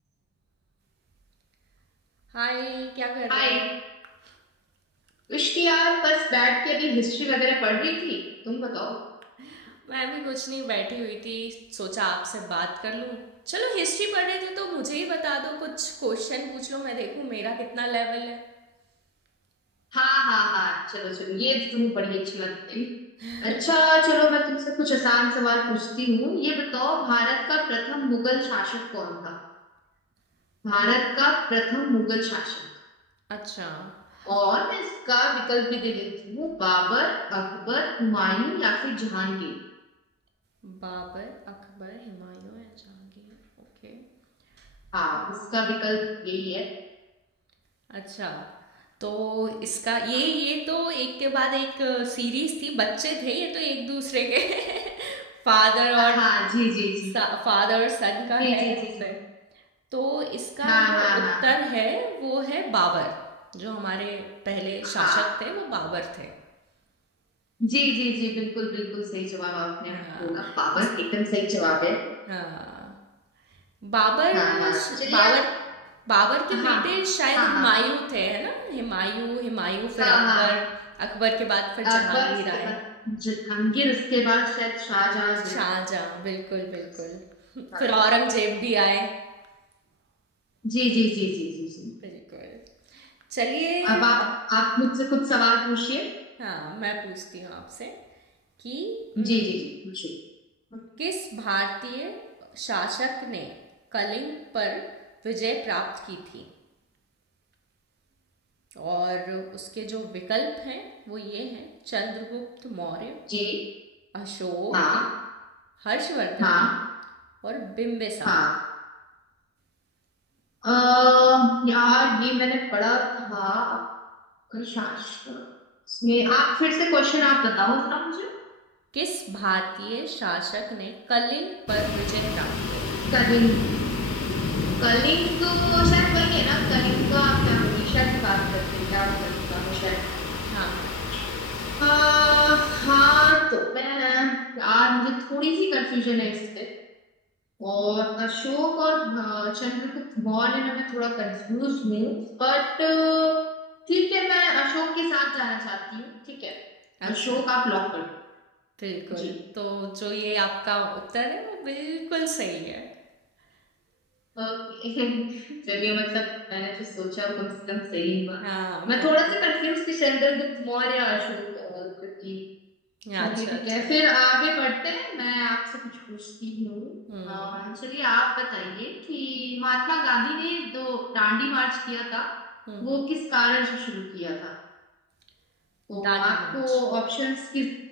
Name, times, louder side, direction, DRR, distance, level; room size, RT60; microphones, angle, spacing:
voice 1, 2.3-3.7 9.4-13.2 13.5-18.4 23.2-23.6 33.3-34.3 40.6-43.4 43.8-44.0 45.1-45.6 47.9-48.5 49.0-56.3 57.1-59.2 59.9-63.2 63.5-66.3 69.9-70.6 72.3-72.9 73.8-75.5 76.1-80.7 81.0-82.8 85.5-87.2 87.5-89.2 92.0-92.6 92.9-94.3 96.4-97.9 98.6-99.7 101.0-102.2 102.5-103.5 103.9-104.9 105.2-106.5 108.8-113.2 114.1-114.8 115.8-116.5 117.4-118.4 128.9-133.1 140.5-141.2 157.0-157.4 158.8-162.8 168.4-169.1 173.1-173.9 177.1-177.6 182.7-183.0 185.9-186.8, right 3 dB, 50° right, 5 dB, 0.4 m, -28 dB
voice 2, 3.3-3.7 5.3-8.2 8.4-9.0 19.9-22.9 23.4-29.4 30.6-32.6 34.2-39.5 44.9-46.6 56.0-57.1 58.4-59.1 60.6-61.4 64.8-65.3 67.6-72.1 74.3-75.3 76.5-76.8 77.4-77.7 80.0-80.5 81.8-82.3 82.6-82.8 83.1-85.6 87.7-87.8 90.6-91.9 93.8-94.2 94.5-96.0 99.2-100.1 100.7-100.8 113.3-113.6 114.7-115.1 116.4-116.7 118.2-118.5 120.6-123.8 124.5-125.5 125.9-128.3 133.1-133.6 134.8-140.0 141.8-146.7 147.6-153.4 153.9-156.5 157.0-158.0 159.1-159.3 164.4-168.4 168.9-172.4 173.2-175.8 176.1-177.0 177.3-182.3 182.8-184.5 185.9-187.7, left 1 dB, 20° left, -1 dB, 0.5 m, -24 dB
sound 1, 131.7-143.3, left 3 dB, 90° left, 0.5 m, -27 dB
3.9 x 2.7 x 3.8 m, 1.1 s
head